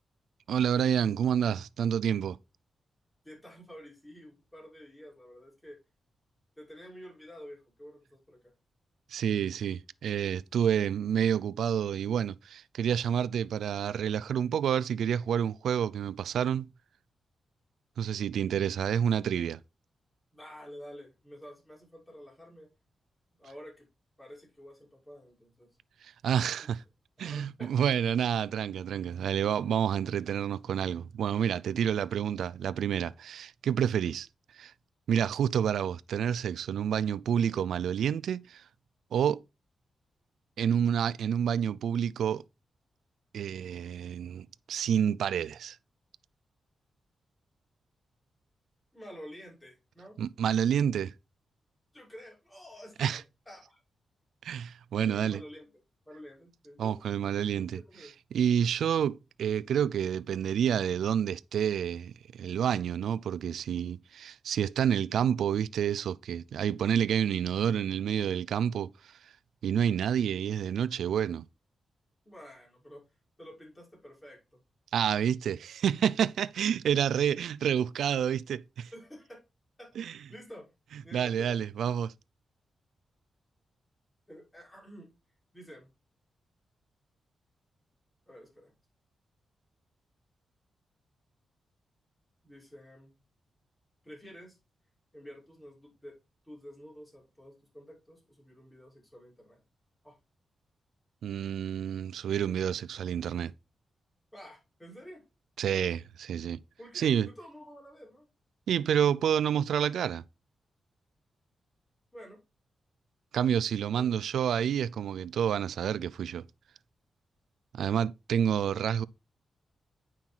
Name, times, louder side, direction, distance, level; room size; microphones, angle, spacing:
voice 1, 0.5-2.4 9.1-16.7 18.0-19.6 26.0-26.8 27.2-34.3 34.5-34.7 35.1-38.6 39.1-39.4 40.6-42.4 43.3-45.8 50.2-51.1 53.0-53.2 54.4-55.4 56.8-57.8 58.3-68.9 69.6-71.4 74.9-78.9 80.0-80.1 81.1-82.1 101.2-103.5 105.6-106.6 106.9-107.3 108.7-110.2 113.3-116.4 117.7-119.0, right 8 dB, 85° right, 0.3 m, -29 dB
voice 2, 3.2-5.8 6.6-8.5 20.3-22.7 23.4-23.9 24.2-25.7 27.2-27.7 48.9-50.2 51.9-53.8 55.0-55.7 56.1-57.0 57.5-58.1 72.2-73.0 73.4-74.6 78.9-79.4 79.8-79.9 80.3-80.7 81.0-81.6 84.3-85.1 85.5-85.9 88.3-88.7 92.4-93.1 94.0-94.6 95.1-96.2 96.4-99.6 100.0-100.2 104.3-105.2 106.8-108.3 112.1-112.4 113.9-114.3 117.8-118.0, equal, 15° left, 6.2 m, -49 dB
8.9 x 5.7 x 4.5 m
cardioid pair, 80°, 0 cm